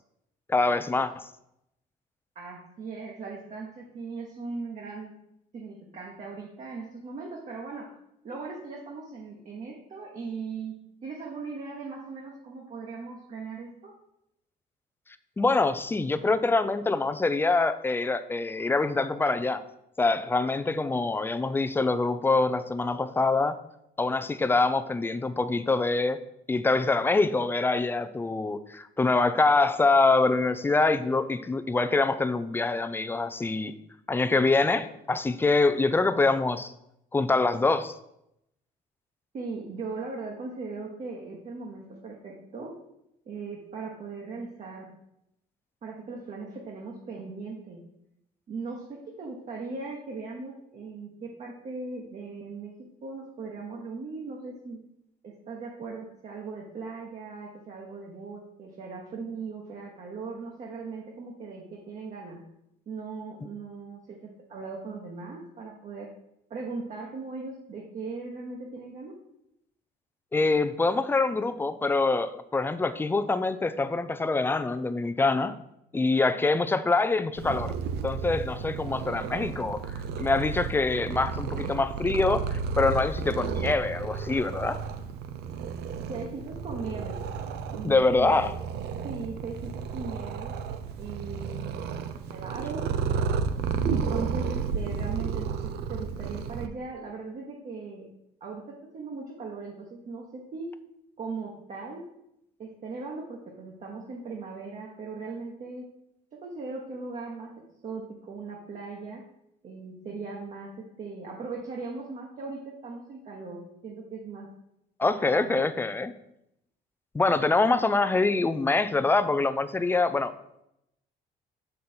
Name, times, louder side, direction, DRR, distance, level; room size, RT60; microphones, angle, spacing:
voice 1, 0.5-1.3 15.4-19.6 20.0-23.6 24.0-26.2 26.5-33.7 34.1-36.7 37.1-37.9 70.3-75.5 75.9-77.8 78.0-79.8 80.2-84.8 87.8-88.5 115.0-116.1 117.1-120.3, left 3 dB, 15° left, 12 dB, 0.4 m, -25 dB
voice 2, 2.3-5.1 5.5-8.0 8.2-13.9 39.3-42.8 43.3-44.9 45.8-47.8 48.5-54.8 55.2-62.4 62.9-66.1 66.5-69.2 86.1-87.2 87.7-88.5 89.0-90.5 91.0-92.9 93.9-98.1 98.4-100.7 101.2-102.1 102.6-105.9 106.3-109.2 109.6-114.5 115.0-115.7, right 4 dB, 45° right, -2 dB, 1.2 m, -39 dB
Purr, 77.4-96.7, right 6 dB, 75° right, 0.6 m, -32 dB
6.4 x 5.4 x 4.3 m, 0.81 s
cardioid pair, 110°, 17 cm